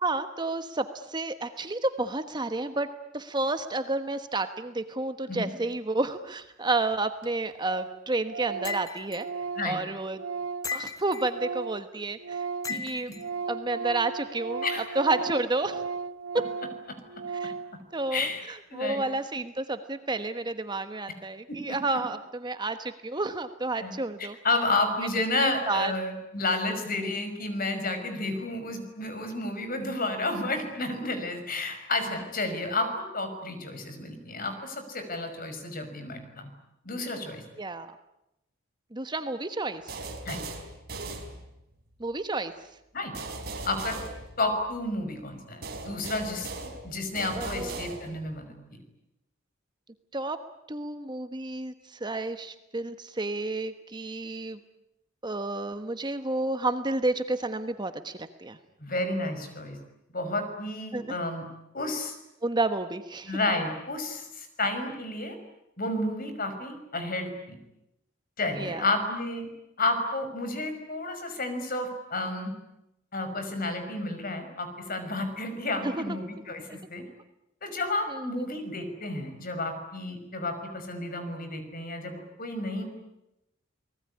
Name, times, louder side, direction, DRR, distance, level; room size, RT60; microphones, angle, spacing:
voice 1, 0.0-2.9 3.1-9.3 9.6-10.2 10.7-13.1 13.5-14.6 14.9-15.8 17.4-17.5 17.9-24.4 25.2-25.9 37.6-38.0 38.9-40.0 42.0-42.5 47.3-47.8 50.1-50.4 50.7-54.6 55.2-58.6 60.9-61.2 62.4-63.4 68.6-68.8 75.8-76.2 76.7-76.8 78.1-78.5, right 2 dB, 20° right, 9 dB, 1.2 m, -31 dB
Organ, 6.6-6.7 6.9-7.0 7.2-7.3 7.6-8.0 8.3-11.9 12.1-17.8, right 5 dB, 85° right, 1.0 m, -36 dB
sound 1, 8.6-9.2 10.6-11.3 12.6-13.2, left 5 dB, 15° left, 1.0 m, -36 dB
voice 2, 18.1-18.4 18.7-19.1 21.5-21.6 23.8-23.9 24.2-36.5 36.8-37.4 40.3-40.4 42.9-43.1 43.6-44.0 44.4-48.8 58.8-59.8 60.1-61.4 61.7-62.1 63.2-65.4 65.8-67.6 68.4-69.5 69.8-72.5 73.1-77.0 77.6-82.9, left 2 dB, 45° left, 7 dB, 5.6 m, -31 dB
sound 2, 39.9-41.8 43.1-44.9 45.6-48.4, right 2 dB, 50° right, 5.0 m, -39 dB
29.5 x 19.5 x 9.8 m, 0.89 s
head